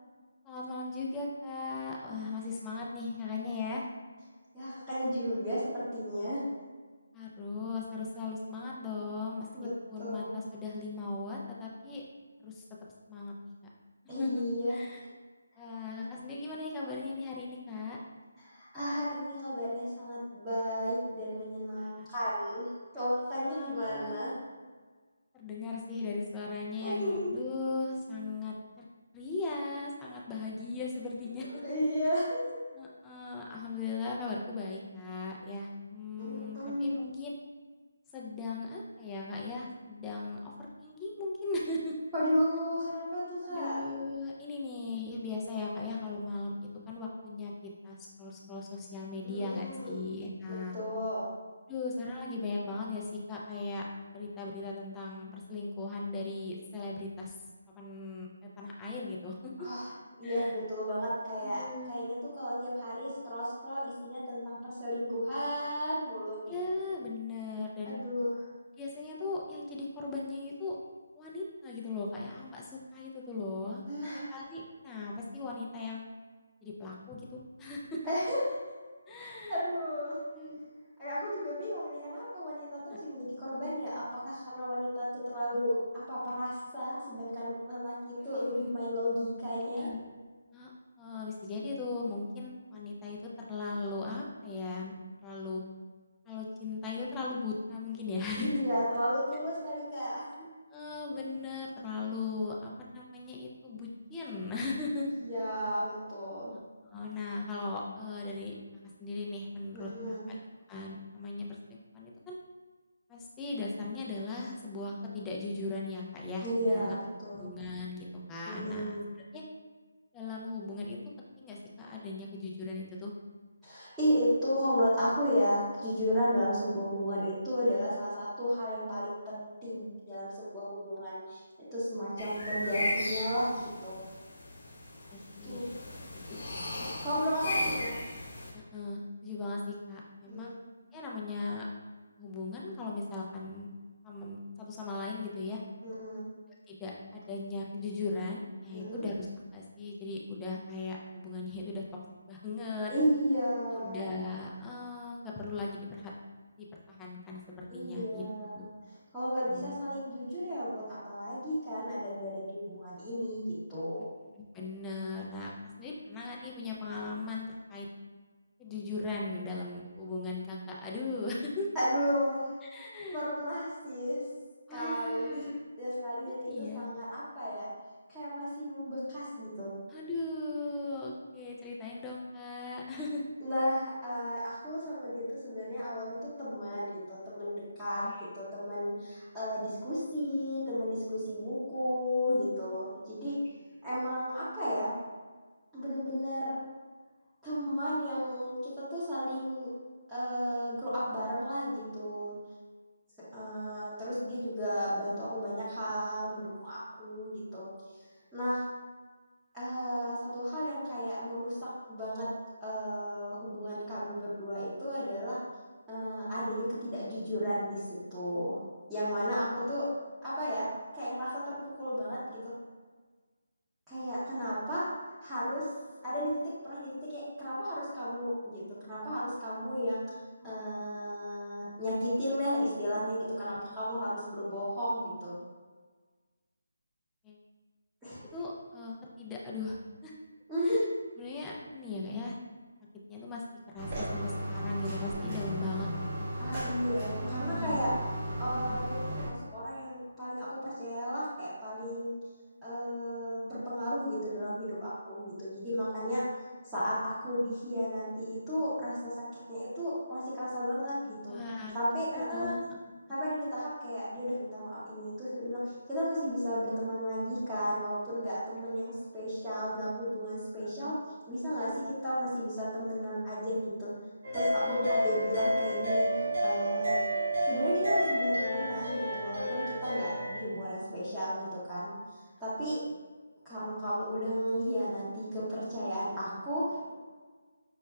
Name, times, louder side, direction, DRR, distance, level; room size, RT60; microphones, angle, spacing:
voice 1, 0.4-3.8 7.1-9.5 9.9-12.0 12.4-12.6 13.1-13.3 14.1-14.4 14.7-15.0 15.6-18.0 21.8-22.1 23.4-24.2 25.3-28.9 29.1-31.6 32.8-37.3 38.1-42.0 43.5-46.5 46.9-50.7 51.7-57.3 57.8-58.3 58.6-59.7 60.2-60.5 61.5-62.0 66.5-68.0 68.8-70.8 71.2-73.8 74.1-76.0 76.6-78.0 79.1-79.6 80.3-80.7 85.5-85.6 88.2-88.8 89.6-90.0 90.5-90.7 91.0-94.9 95.2-95.6 96.3-98.5 100.4-105.1 106.5-106.6 106.9-108.5 109.0-110.4 110.7-112.4 113.1-117.0 117.3-118.9 119.3-119.4 120.1-123.1 130.2-130.3 135.1-135.6 136.1-136.4 138.5-140.5 140.9-141.7 142.2-143.7 144.0-145.6 146.7-149.3 149.5-151.8 152.3-152.9 153.8-156.1 156.9-158.2 158.5-158.7 159.5-159.8 164.5-167.9 168.6-171.7 172.7-173.3 174.7-175.6 176.3-176.9 179.9-183.2 187.9-188.1 193.2-193.3 219.3-219.7 230.4-230.6 233.5-233.6 237.2-237.4 238.3-240.1 240.6-240.8 241.2-242.4 243.1-243.4 243.7-246.1 247.2-247.8 248.5-248.8 261.3-261.8 262.1-262.6 270.6-270.9 274.6-274.9, left 3 dB, 10° left, -3 dB, 0.4 m, -38 dB
voice 2, 4.5-6.4 9.5-9.7 10.0-10.3 14.1-14.8 18.5-22.7 22.9-24.3 26.8-27.3 31.4-32.6 36.2-37.0 42.1-43.8 49.2-50.0 50.5-51.3 59.6-59.9 60.2-61.6 61.9-66.6 67.8-68.5 73.9-74.3 78.0-78.6 79.2-80.2 81.0-85.1 85.3-89.9 98.4-100.2 104.9-106.5 109.7-110.2 116.4-117.4 118.5-119.0 123.6-131.4 131.7-134.0 135.1-135.7 137.0-138.0 140.3-140.6 145.8-146.3 148.7-149.0 152.9-154.0 157.7-158.7 159.1-163.4 163.7-164.1 171.7-172.5 173.1-174.2 174.7-175.5 175.8-177.7 178.1-179.7 183.4-193.3 193.8-194.9 195.7-196.6 197.4-199.7 200.1-202.3 203.3-207.7 208.3-208.6 209.5-211.6 211.9-212.3 212.6-215.4 215.9-217.8 218.1-218.6 218.9-219.9 220.2-220.7 220.9-222.5 223.9-224.8 225.2-225.7 226.0-230.0 230.4-235.4 238.0-238.2 240.5-240.9 246.3-247.9 248.4-252.2 252.6-256.2 256.6-259.1 259.5-261.4 261.7-262.6 263.1-271.0 271.3-271.7 272.0-273.9 274.3-276.0 276.4-277.0 277.5-281.9 282.4-282.8 283.4-286.9, equal, 5° right, -15 dB, 0.8 m, -33 dB
sound 1, 132.2-138.5, left 1 dB, 65° left, 0.9 m, -36 dB
sound 2, 243.8-249.3, right 1 dB, 35° right, 0.7 m, -35 dB
sound 3, 274.2-280.3, equal, 70° right, 1.5 m, -30 dB
5.4 x 2.1 x 2.3 m, 1.4 s
figure-of-eight pair, 165°, 0 cm